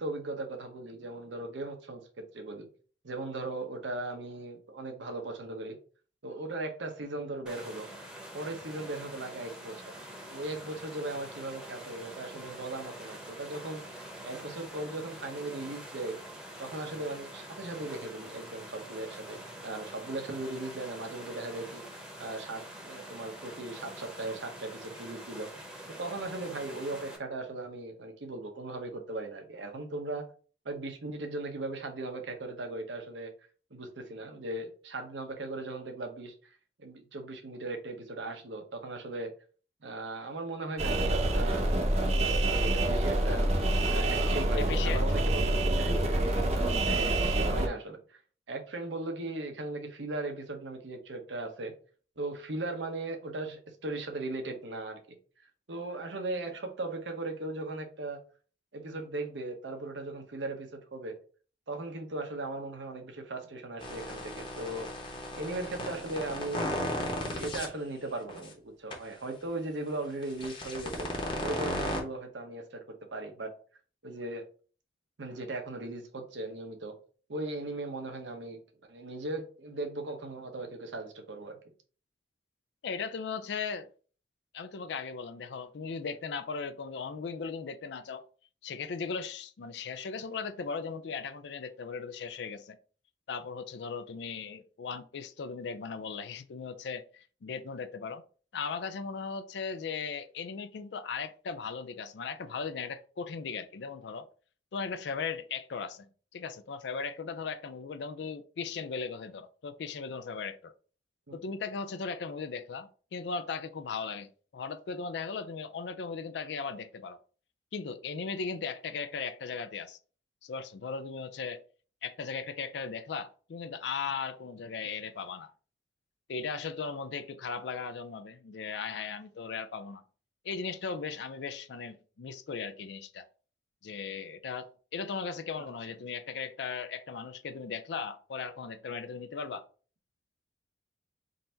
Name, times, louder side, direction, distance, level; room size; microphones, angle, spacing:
voice 1, 0.0-2.7 3.0-5.8 6.2-7.9 8.3-9.7 10.3-13.8 14.2-16.2 16.6-21.8 22.2-25.5 25.9-30.3 30.6-33.3 33.7-39.3 39.8-41.6 42.1-43.5 43.9-48.2 48.5-51.7 52.2-55.0 55.7-58.2 58.7-61.2 61.7-64.9 65.4-71.1 71.4-72.8 73.1-73.5 74.0-74.4 75.2-76.9 77.3-78.6 78.9-81.6 111.3-111.4, right 2 dB, 85° right, 0.9 m, -38 dB
sound 1, 7.5-27.2, equal, 5° right, 0.9 m, -46 dB
sound 2, 40.8-47.7, right 1 dB, 35° right, 0.7 m, -27 dB
voice 2, 44.6-45.1 82.8-83.9 84.5-88.2 88.6-92.8 93.3-98.2 98.5-104.3 104.7-110.7 111.3-117.2 117.7-120.0 120.4-121.6 122.0-125.5 126.3-130.0 130.4-133.3 133.8-139.6, left 5 dB, 75° left, 0.4 m, -37 dB
sound 3, 63.8-67.7 68.3-68.5 68.9-69.0 70.2-72.0, left 1 dB, 25° left, 1.0 m, -35 dB
3.9 x 2.6 x 4.3 m
head